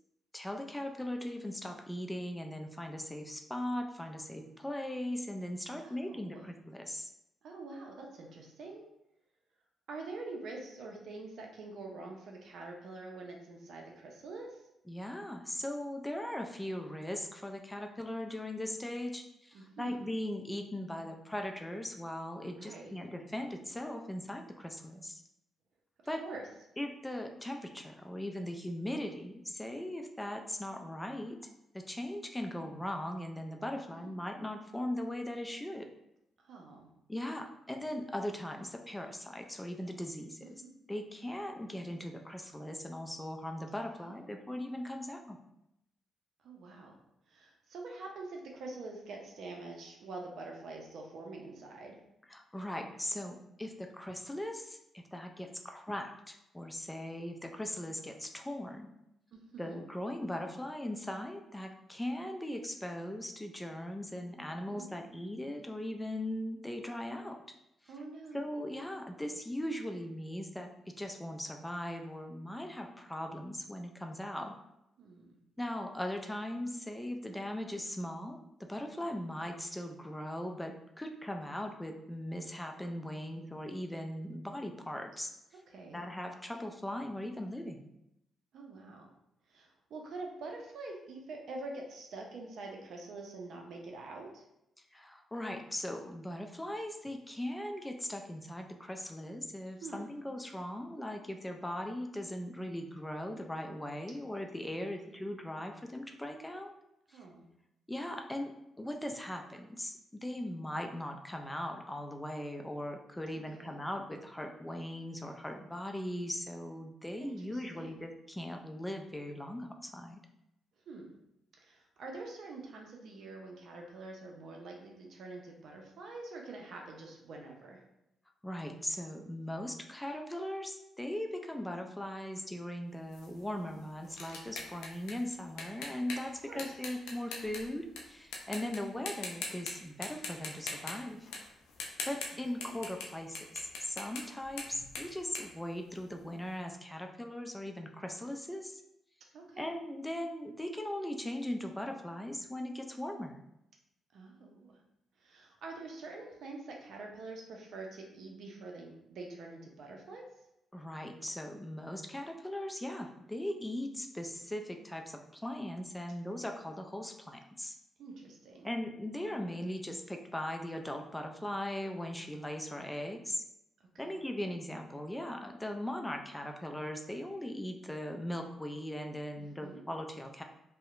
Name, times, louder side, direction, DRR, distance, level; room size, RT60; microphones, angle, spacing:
voice 1, 0.3-7.1 14.9-25.2 26.1-26.2 26.8-31.4 31.7-35.9 37.1-40.6 40.9-45.4 52.3-58.9 59.6-67.4 68.3-70.7 71.0-74.5 75.6-78.4 78.7-85.3 85.9-87.9 94.9-106.7 107.1-107.2 107.9-108.5 108.8-120.2 128.4-141.3 142.1-148.8 149.6-153.3 160.7-167.8 168.6-173.4 174.0-180.4, left 1 dB, 10° left, 4 dB, 0.3 m, -39 dB
voice 2, 5.8-6.4 7.4-8.8 9.9-14.7 19.5-20.0 22.5-23.0 26.2-26.5 33.9-34.1 36.4-36.9 40.6-40.7 44.0-44.3 46.4-47.0 47.3-52.0 59.3-59.8 64.7-65.1 67.9-68.4 75.0-75.4 83.3-83.5 85.7-86.1 88.5-89.1 89.5-94.5 99.8-100.1 104.7-105.2 107.1-107.5 113.3-113.8 117.2-118.1 120.9-121.1 121.6-127.8 136.2-136.7 142.3-142.8 149.3-149.7 154.1-154.8 155.2-160.3 168.0-168.7 173.8-174.2 179.4-179.9, right 3 dB, 75° right, 1 dB, 0.5 m, -46 dB
sound 1, 133.1-138.0 138.3-138.8 139.1-139.7 140.0-143.1 143.3-146.4, left 4 dB, 85° left, 0.4 m, -42 dB
2.7 x 2.1 x 2.4 m, 0.83 s
supercardioid pair, 60°, 0 cm